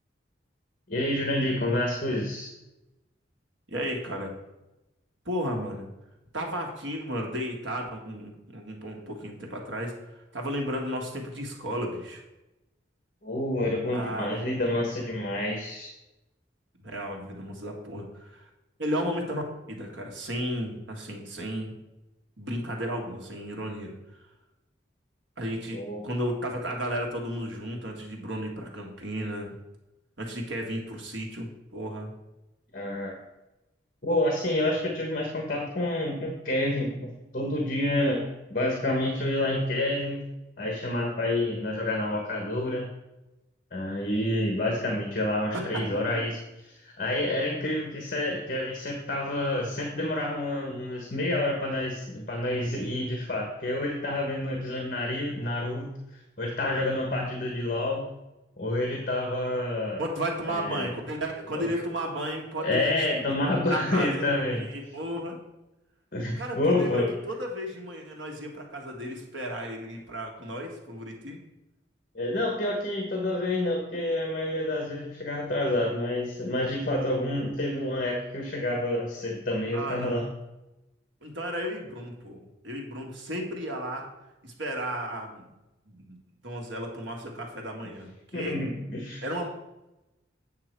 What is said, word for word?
E aí, Jurandir, como vai as coisas? E aí, cara? Porra, mano. Tava aqui, mano, deitado um, um, um pouquinho de tempo atrás. Tava lembrando do nosso tempo de escola, bicho. Ô, mano, bom demais, Ah, vida massa demais. real, vida moça da porra. Melhor momento da nossa vida, cara. Sem, assim, sem brincadeira alguma, sem ironia. A gente, Ô, quando tava a galera todo mundo junto, antes de Bruno ir pra Campina, antes de Kevin ir pro sítio, porra. ah, pô, assim, eu acho que eu tive mais contato com, com o Kevin. Pô. Todo dia, basicamente, eu ia lá em Kevin, aí chamava pra ir nós jogar na locadora. Aí, basicamente, ia lá umas três horas. Aí, aí era incrível que, se- que a gente sempre tava, sempre demorava uma- umas meia hora para nós, para nós ir de fato. Porque ou ele tava vendo um episódio de Nari- Naruto, ou ele tava jogando uma partida de LoL, ou ele tava. Quando tu vai tomar banho, É, quando ele, quando ele ia tomar banho, pode é, existir tomar a banho casa também. dele, porra. Cara, tu Pô, lembra que pô. toda vez de manhã nós ia pra casa dele esperar ele ir pra, com nós, pro Buriti? É, não, pior que toda vez não, porque a maioria das vezes eu chegava atrasado, mas, mas de fato algum, teve uma época que eu chegava cedo também, eu Ah, ficava lá. não. Então era eu e Bruno, pô. Eu e Bruno sempre ia lá esperar a donzela tomar seu café da manhã. Que era uma.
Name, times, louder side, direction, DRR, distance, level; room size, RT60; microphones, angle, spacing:
voice 1, 0.9-2.5 13.2-15.9 25.7-26.0 32.7-33.2 34.0-40.2 40.6-42.9 43.7-55.9 56.4-58.1 58.6-60.0 60.4-60.9 61.5-61.7 62.6-64.6 66.1-67.1 72.1-80.3 88.3-89.3, left 1 dB, 45° left, 1 dB, 1.3 m, -28 dB
voice 2, 3.7-4.3 5.3-5.9 6.3-12.2 13.9-14.5 16.8-18.5 18.8-21.7 22.4-23.9 25.4-29.5 30.2-32.1 45.5-46.3 60.0-65.4 66.4-71.4 79.7-80.3 81.2-84.1 84.4-85.5 85.9-86.2 86.4-88.6 89.2-89.5, equal, 80° right, 1 dB, 1.8 m, -34 dB
8.8 x 6.0 x 4.6 m, 0.97 s
head